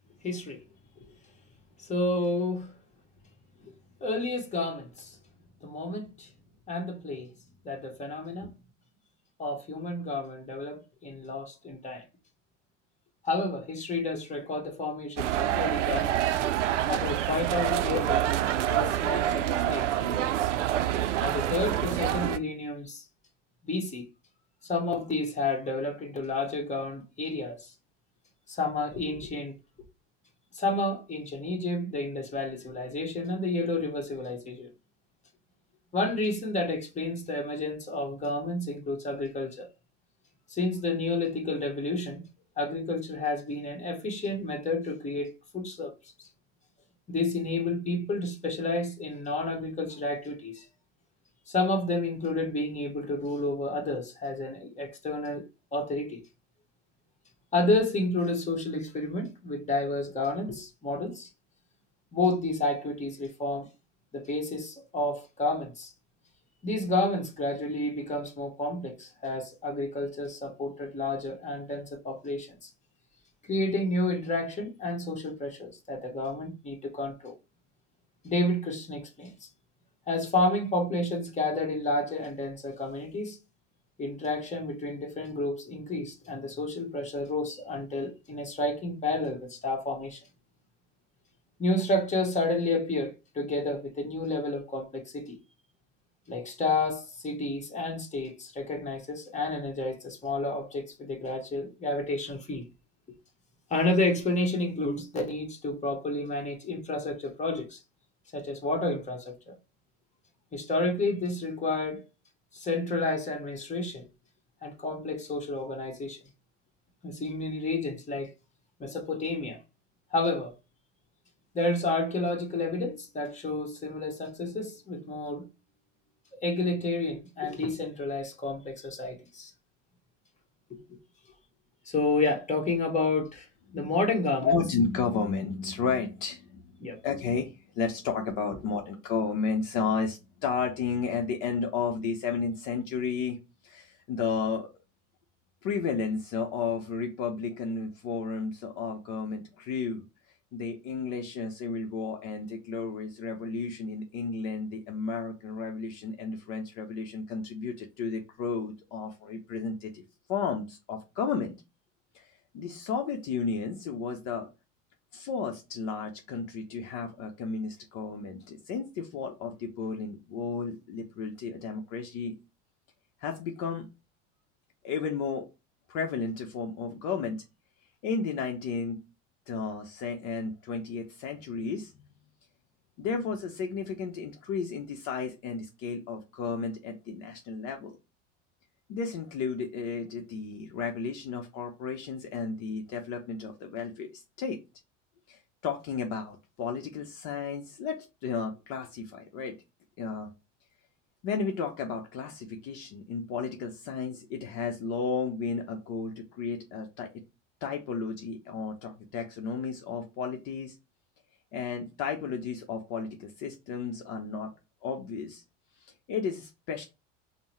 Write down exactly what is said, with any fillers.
History. So, earliest garments, the moment and the place that the phenomena of human garment developed in lost in time. However, history does record the formation of early garments about five thousand years ago in West By the third to second millenniums B C, some of these had developed into larger gown areas. Some are ancient Some are ancient Egypt, the Indus Valley civilization, and the Yellow River civilization. One reason that explains the emergence of garments includes agriculture. Since the Neolithic revolution, agriculture has been an efficient method to create food sources. This enabled people to specialize in non agricultural activities. Some of them included being able to rule over others as an external authority. Others included social experiment with diverse governance models. Both these activities reform the basis of governments. These governments gradually becomes more complex as agriculture supported larger and denser populations, creating new interaction and social pressures that the government need to control. David Christian explains. As farming populations gathered in larger and denser communities, interaction between different groups increased and the social pressure rose until, in a striking parallel with star formation, new structures suddenly appeared together with a new level of complexity, like stars, cities, and states recognizes and energizes the smaller objects with a gradual gravitational field. Another explanation includes the needs to properly manage infrastructure projects, such as water infrastructure. Historically, this required centralized administration and complex social organization, as in many regions like Mesopotamia. However, there is archaeological evidence that shows similar successes with more egalitarian and decentralized complex societies. So, yeah, talking about the modern garments. Modern governments, right? Yep. Okay, let's talk about modern governments. Uh, starting at the end of the seventeenth century, the prevalence of republican forms of government grew. The English uh, Civil War and the Glorious Revolution in England, the American Revolution and the French Revolution contributed to the growth of representative forms of government. The Soviet Union was the first large country to have a communist government. Since the fall of the Berlin Wall, liberal de- democracy has become even more prevalent form of government. In the nineteenth uh, cen- and twentieth centuries, there was a significant increase in the size and scale of government at the national level. This included uh, the regulation of corporations and the development of the welfare state. Talking about political science, let's uh, classify, right? Uh, when we talk about classification in political science, it has long been a goal to create a ty- typology or ta- taxonomies of polities, and typologies of political systems are not obvious. It is special.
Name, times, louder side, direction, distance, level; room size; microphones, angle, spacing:
voice 1, 0.2-0.6 1.0-1.1 1.8-2.7 3.6-3.7 4.0-5.2 5.6-6.3 6.7-7.3 7.6-8.5 9.4-12.0 13.2-16.2 16.9-20.4 21.2-23.0 23.6-24.1 24.6-27.7 28.5-29.6 30.5-34.7 35.9-39.7 40.5-42.3 42.6-45.9 47.1-50.7 51.5-56.2 57.5-61.3 62.1-63.7 64.1-65.9 66.6-72.7 73.4-77.4 78.2-79.3 80.1-83.4 84.0-90.2 91.6-95.4 96.3-102.6 103.7-107.8 108.3-109.5 110.5-112.0 112.5-114.1 114.6-116.2 117.0-118.3 118.8-119.6 120.1-120.5 121.5-125.5 126.4-129.5 130.7-130.8 131.8-133.5 133.7-134.6 136.8-137.0, left 2 dB, 20° left, 1.3 m, -30 dB
sound 1, 15.2-22.4, right 12 dB, 75° right, 0.5 m, -27 dB
voice 2, 134.4-136.8 137.0-143.4 143.6-144.7 145.6-150.0 150.5-160.0 160.3-161.6 162.1-162.3 162.5-164.5 165.1-172.3 173.2-173.9 174.8-175.5 175.9-177.4 178.0-179.0 179.5-181.9 183.0-188.0 188.9-194.6 195.3-199.6 200.0-200.3 201.2-207.1 207.6-210.7 211.5-214.5 214.8-215.4 215.8-216.8, left 5 dB, 50° left, 0.8 m, -33 dB
5.3 x 2.2 x 3.0 m
figure-of-eight pair, 80°, 37 cm